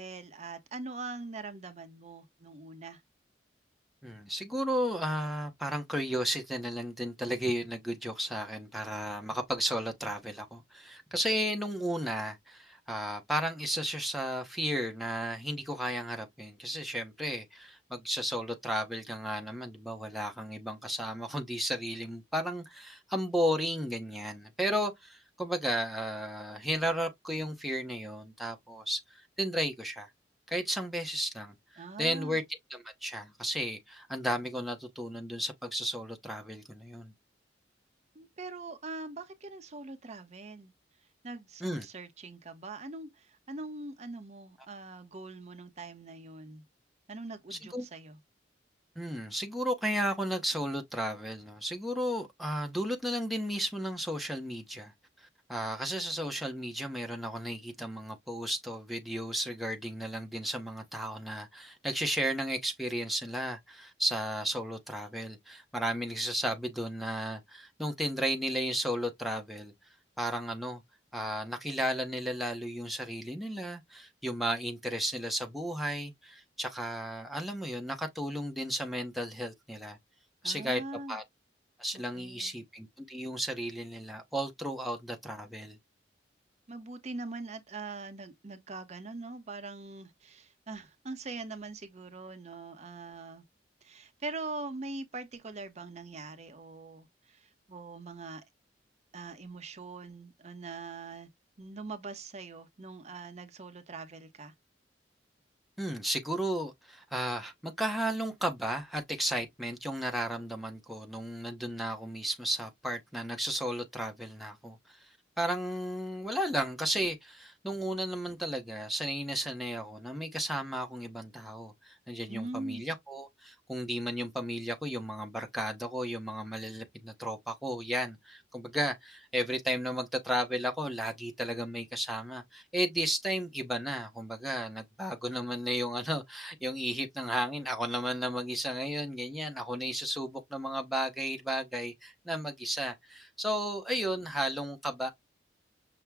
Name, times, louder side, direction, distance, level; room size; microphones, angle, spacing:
voice 1, 0.0-3.0 31.8-32.4 38.1-40.7 41.2-46.6 47.1-48.2 80.4-81.2 81.9-82.5 86.7-93.4 93.8-98.4 99.1-101.3 101.6-104.5 122.3-122.8, right 3 dB, 40° right, 0.7 m, -42 dB
voice 2, 4.0-30.1 30.5-32.4 32.7-37.1 41.6-41.9 47.5-47.9 49.0-54.9 55.5-69.7 70.2-70.8 71.1-80.0 80.4-80.8 81.1-81.2 81.8-85.8 105.8-115.0 115.4-145.1, equal, ahead, 0.6 m, -34 dB
5.9 x 2.0 x 3.4 m
head